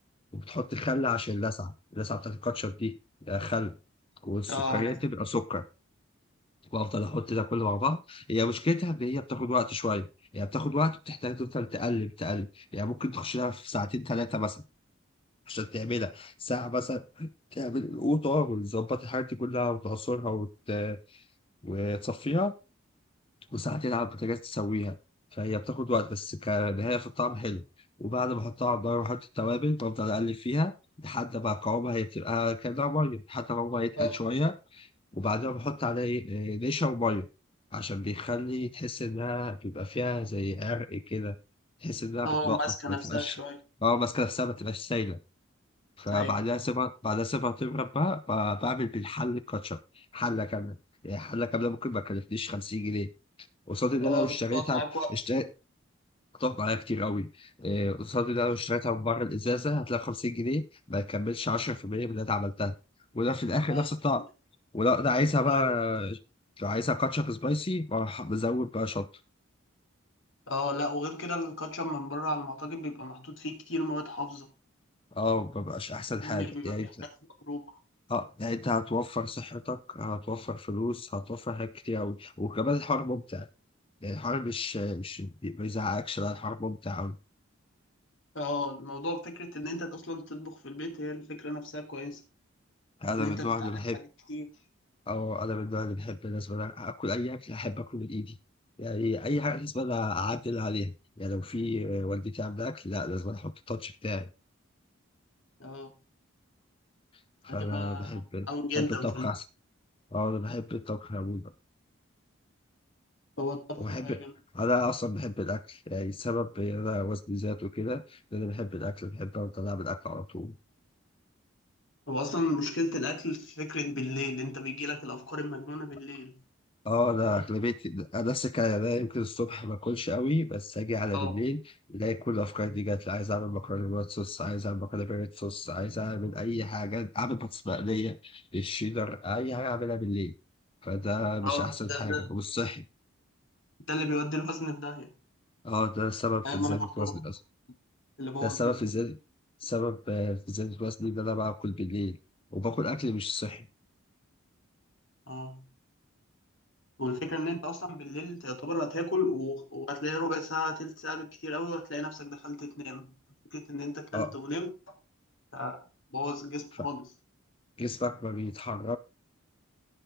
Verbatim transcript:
وبتحط خل عشان اللسعة اللسعة بتاعت الكاتشب دي ده خل، والسكريات تبقى سكر، وافضل احط ده كله مع بعض. هي مشكلتها ان هي بتاخد وقت شويه، يعني بتاخد وقت وبتحتاج تفضل تقلب تقلب، يعني ممكن تخش لها في ساعتين ثلاثه مثلا عشان تعملها ساعه مثلا، تعمل القوطه وتظبط الحاجات دي كلها وتعصرها وت... وتصفيها، وساعتين على البوتاجاز تسويها. فهي بتاخد وقت بس كنهايه في الطعم حلو. وبعد ما احطها على النار واحط التوابل بفضل اقلب فيها لحد ما قوامها هي بتبقى كأنها ميه، لحد ما قوامها يتقل شويه. وبعدها بحط عليها إيه، نشا وميه، عشان بيخلي تحس انها بيبقى فيها زي عرق كده، تحس انها اه بتنقط ماسكة ما نفسها تبقاش شوية. اه ماسكه نفسها ما تبقاش سايله. أيوة. فبعدها سيبها بعدها سيبها تبرد بقى، ب- بعمل بالحل الكاتشب، حله كامله. يعني حله كامله ممكن ما كلفتنيش خمسين جنيه، قصاد ان انا لو اه بتقعد اشتريتها معاك وقت. اشتريت طب معايا كتير قوي. إيه، قصاد ان انا لو اشتريتها من بره الازازه هتلاقي خمسين جنيه ما يكملش عشرة في المية من اللي انا عملتها، وده في الاخر نفس الطعم. ولو انا عايزها بقى، لو عايزها كاتشب سبايسي بروح مزود بقى شطه. اه لا، وغير كده الكاتشب من بره على ما اعتقد بيبقى محطوط فيه كتير مواد حافظة، اه مبقاش احسن مش حاجه بيبقى يعني انت. محتاج مخروج. اه يعني انت هتوفر صحتك، هتوفر فلوس، هتوفر حاجات كتير قوي، وكمان الحوار ممتع. يعني الحوار مش مش ما يزعقكش، لا الحوار ممتع قوي. اه الموضوع فكرة ان انت اصلا تطبخ في البيت هي الفكرة نفسها كويسة، انا ان من انت النوع اللي بتتعلم بحب حاجات كتير. اه انا من النوع اللي بحب لازم أنا اكل اي اكل احب اكله من ايدي. يعني اي حاجه لازم انا اعدل عليها، يعني لو في والدتي عامله اكل لا لازم أنا احط التاتش بتاعي. اه فانا هتبقى بحب أوي بحب جدا الطبخ فيه. احسن. اه انا بحب الطبخ عموما. هو الطبخ وبحب فعلا. انا اصلا بحب الاكل، يعني السبب ان انا وزني زاد وكده، ان انا بحب الاكل، بحب افضل اعمل اكل على طول. هو اصلا مشكلة الاكل في فكرة بالليل، انت بيجيلك الافكار المجنونة بالليل. اه انا اغلبيه انا نفس الكلام، انا يمكن الصبح ما اكلش قوي بس اجي على اه بالليل الاقي كل الافكار دي جات لي. عايز اعمل مكرونه وايت صوص، عايز اعمل مكرونه بريد صوص، عايز اعمل اي حاجه، اعمل بطاطس مقليه بالشيدر، اي حاجه اعملها بالليل. فده مش اه احسن ده ده حاجه ومش صحي. ده اللي بيودي الوزن في داهية. اه ده السبب في اهم زياده الوزن مكرونة اصلا. اللي ده بوظ السبب في جسمي. زياده السبب آه، في زياده وزني ان انا باكل بالليل وباكل اكل مش صحي. اه والفكرة إن أنت أصلا بالليل تعتبر هتاكل و- وهتلاقي ربع ساعة تلت ساعة بالكتير أوي وهتلاقي نفسك دخلت تنام. فكرة إن أنت أكلت اه ونمت بوظ الجسم خالص. جسمك ما بيتحرك،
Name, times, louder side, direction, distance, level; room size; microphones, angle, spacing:
voice 1, 0.3-3.8 4.2-5.6 6.7-10.1 10.3-14.6 15.5-21.2 21.6-22.5 23.5-25.0 25.3-27.6 28.0-37.3 37.7-41.4 41.8-42.6 42.9-43.4 43.8-45.2 46.0-50.8 51.0-53.1 53.7-54.8 55.1-55.5 56.3-62.7 63.1-64.2 64.7-66.2 66.6-69.1 75.1-76.9 78.1-83.5 84.0-87.2 93.0-94.0 95.1-98.4 98.8-104.3 107.4-108.5 108.7-109.4 110.1-111.5 113.8-114.2 114.5-120.5 126.8-131.6 131.9-140.3 140.8-142.9 145.6-147.4 148.4-149.2 149.6-152.2 152.5-153.7 164.1-164.3 167.8-169.0, left 2 dB, 25° left, 0.7 m, -31 dB
voice 2, 4.5-4.9 34.0-34.1 42.2-43.6 46.1-46.3 54.0-54.3 54.5-55.1 63.7-63.9 65.5-65.6 70.5-74.5 76.2-76.9 77.5-77.6 88.3-92.2 93.2-93.5 93.9-94.5 105.6-105.9 107.5-108.2 108.5-109.3 113.4-114.3 122.1-126.3 131.1-131.3 141.4-142.2 143.9-145.1 146.4-147.0 148.2-148.9 155.3-155.6 157.0-163.1 163.5-164.7 165.5-167.1, left 2 dB, 70° left, 3.4 m, -34 dB
17.0 x 6.2 x 3.8 m
head